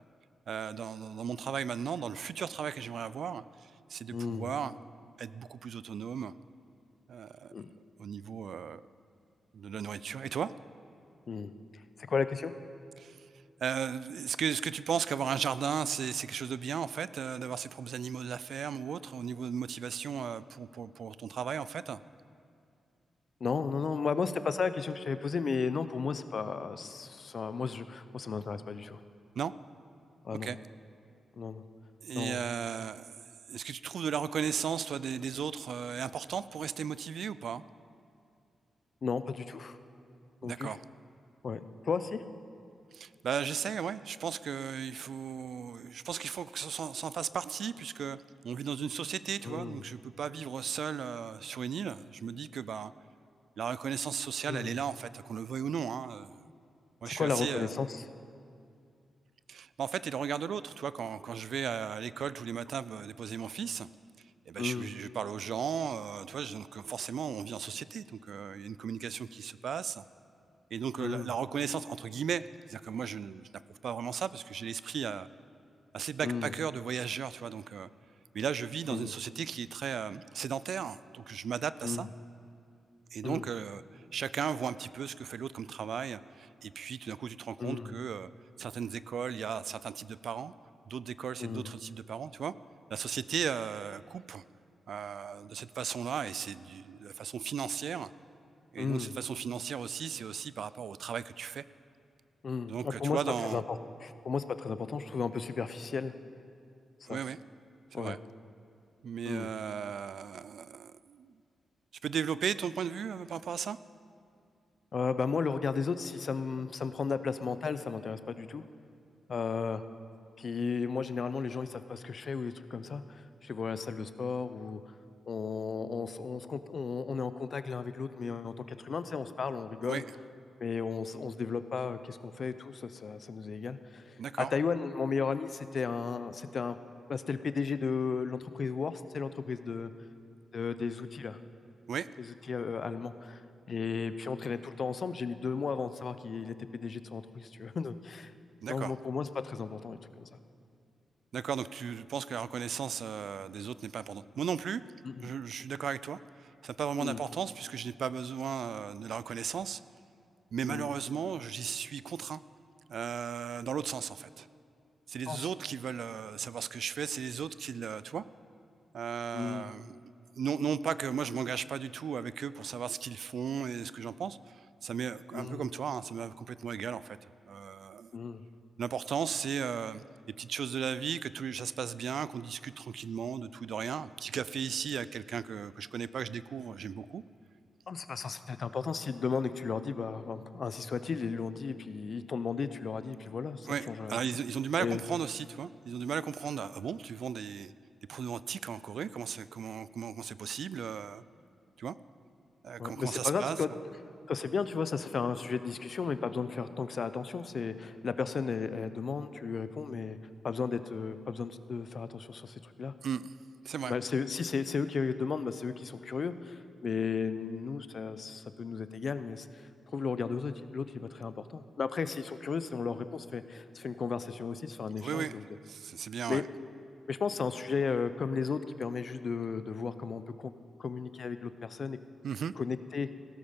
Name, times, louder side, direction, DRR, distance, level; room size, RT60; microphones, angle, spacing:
voice 1, 0.5-4.7 5.2-6.3 7.1-7.5 8.0-8.8 9.5-10.5 13.0-13.3 13.6-22.0 29.4-29.5 30.4-30.6 32.0-33.2 33.5-37.6 40.4-40.8 42.9-52.9 53.6-56.5 57.0-57.7 59.5-63.9 64.5-70.0 70.7-72.4 72.7-73.5 73.8-75.3 75.9-77.9 78.3-82.1 83.1-88.3 88.6-90.5 90.9-92.5 92.9-94.4 94.9-98.1 98.7-101.6 102.7-103.6 107.1-107.4 107.9-108.2 109.0-111.3 112.0-113.8 129.8-130.0 134.2-134.5 141.9-142.1 148.6-148.9 151.3-154.8 155.2-159.8 160.5-162.4 162.9-164.5 165.1-168.2 168.9-170.0 170.4-177.2 177.5-178.1 178.8-180.0 180.4-187.2 193.7-197.7 198.1-201.2 201.8-202.0 202.6-203.6 213.0-213.3 213.6-213.9 225.0-225.4 225.7-226.4 232.2-232.5, right 7 dB, 75° right, 17 dB, 0.3 m, -36 dB
voice 2, 4.1-4.5 7.5-7.7 11.3-11.5 12.0-12.5 23.4-29.0 30.2-30.5 31.4-31.6 32.1-32.4 39.0-39.8 40.4-40.8 41.4-42.2 49.4-49.8 54.5-54.7 57.1-58.1 64.6-64.9 71.0-71.3 76.2-76.5 78.9-79.1 81.8-82.1 83.2-83.4 87.6-87.9 91.4-91.7 98.8-99.1 102.4-103.2 103.4-106.1 107.0-107.2 107.9-108.1 109.3-109.5 114.9-118.6 119.3-119.8 120.4-124.8 125.3-130.0 130.6-136.8 137.1-139.9 140.5-141.4 142.2-143.4 143.7-148.3 148.7-150.3 155.0-155.3 157.0-157.2 160.7-160.9 165.3-165.4 169.3-169.7 175.3-175.7 178.1-178.4 187.9-194.2 194.8-195.0 202.8-203.7 204.3-210.2 210.4-212.9 213.9-225.4 226.3-226.4 227.1-230.5 230.8-232.0 232.6-233.1, left 5 dB, 60° left, 12 dB, 0.6 m, -34 dB
16.0 x 13.0 x 5.2 m, 2.4 s
cardioid pair, 65°, 0 cm